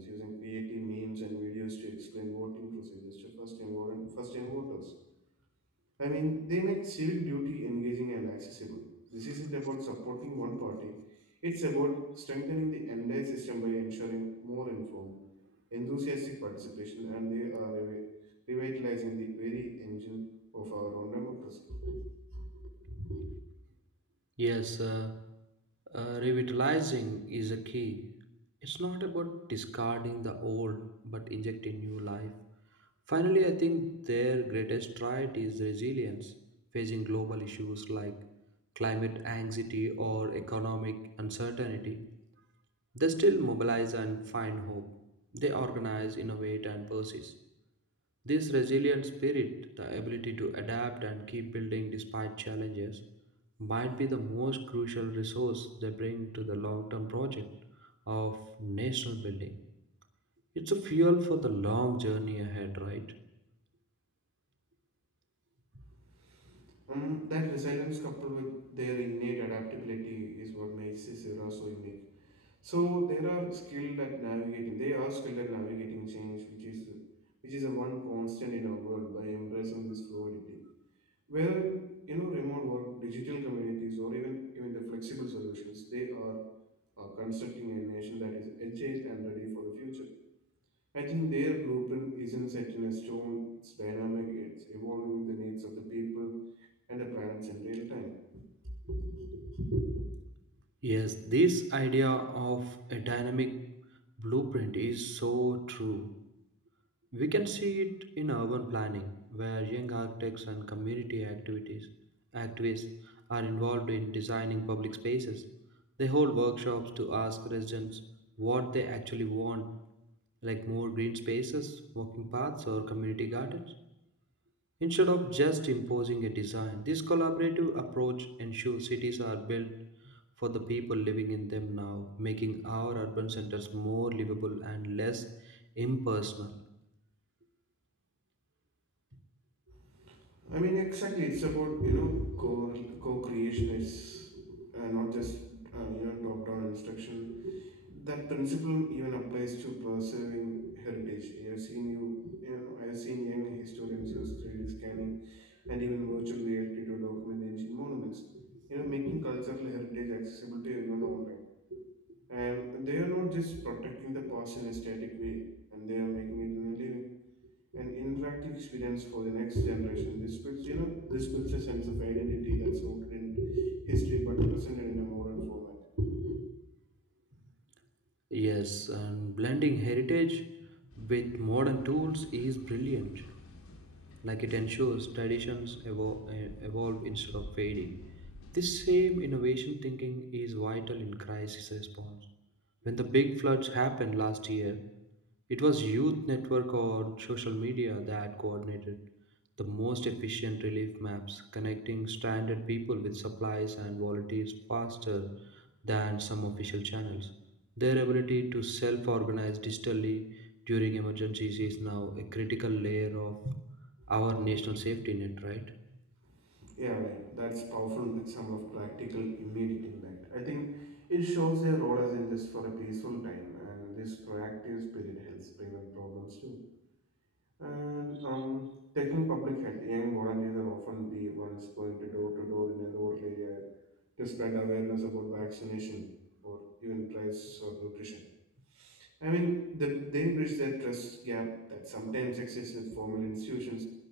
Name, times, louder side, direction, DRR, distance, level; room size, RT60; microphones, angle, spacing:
voice 1, 0.0-4.9 6.0-8.8 9.1-10.9 11.4-15.1 15.7-18.0 18.5-20.2 20.5-22.0 22.3-23.3 66.5-66.6 66.9-72.0 72.6-77.0 77.4-80.6 81.3-86.4 87.0-90.1 90.9-96.4 96.9-98.1 98.9-100.0 140.0-140.2 140.4-158.4 158.7-161.4 161.7-161.8 162.3-165.4 165.7-167.1 167.7-176.4 216.8-226.6 227.6-233.6 234.2-236.0 236.4-238.2 238.8-243.8, right 1 dB, 90° right, -1 dB, 6.4 m, -35 dB
voice 2, 24.4-25.2 25.9-28.0 28.6-32.3 33.1-36.3 36.7-38.2 38.8-42.0 42.9-44.9 45.3-47.3 48.2-53.0 53.6-57.4 58.1-59.6 60.5-63.0 100.8-103.6 104.2-106.1 107.1-111.9 112.3-112.8 113.3-115.4 116.0-118.0 118.4-119.6 120.4-123.6 124.8-129.7 130.0-130.1 130.4-136.6 158.5-158.6 178.3-180.5 181.0-183.3 184.2-187.9 188.5-192.2 192.8-194.8 195.5-199.0 199.6-207.3 207.8-210.3 210.7-213.5 214.1-215.6, right 2 dB, 60° right, 8 dB, 3.1 m, -32 dB
sound 1, 180.9-189.4, left 1 dB, 75° left, 6.4 m, -50 dB
20.5 x 18.5 x 9.5 m, 0.87 s
head